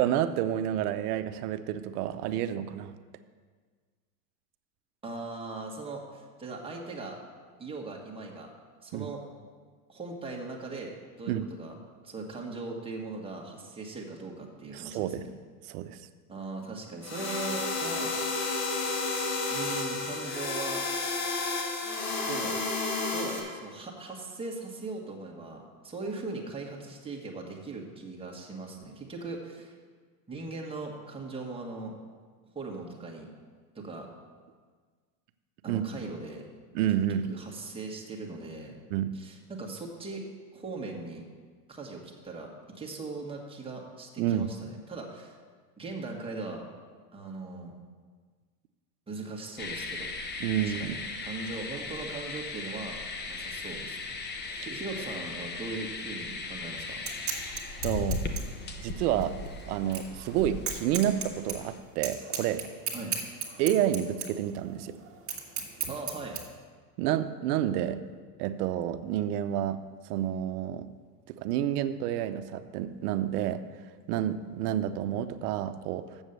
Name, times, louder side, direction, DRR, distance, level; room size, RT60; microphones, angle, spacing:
voice 1, 0.0-2.9 8.9-9.1 11.3-11.4 14.7-15.2 15.7-16.0 35.7-35.8 36.7-37.3 38.9-39.1 44.2-44.5 50.4-51.0 54.5-54.7 57.8-58.2 58.8-59.3 59.7-62.6 63.6-64.9 67.0-68.0 68.4-69.8 70.0-70.9 71.3-73.6 74.1-76.1, right 11 dB, 65° right, 11 dB, 0.7 m, -29 dB
voice 2, 5.0-7.2 7.6-8.5 8.8-9.2 9.9-10.9 11.2-11.7 12.0-15.3 16.3-18.6 19.5-20.8 22.2-22.5 23.1-29.7 30.3-31.9 32.5-33.3 33.7-34.1 35.6-36.5 37.1-38.8 39.1-40.3 40.5-41.2 41.7-45.4 45.8-46.7 47.1-47.8 49.1-50.1 50.6-53.0 53.3-54.0 54.6-57.0 62.9-63.2 65.9-66.4, right 3 dB, 10° right, -1 dB, 1.5 m, -39 dB
sound 1, 17.0-23.4, left 3 dB, 65° left, 2.1 m, -31 dB
sound 2, 49.6-61.8, left 3 dB, 20° left, 0.7 m, -37 dB
Claws animal (foley), 56.9-66.4, right 6 dB, 30° right, 1.6 m, -37 dB
7.2 x 7.1 x 6.7 m, 1.5 s
supercardioid pair, 120°, 49 cm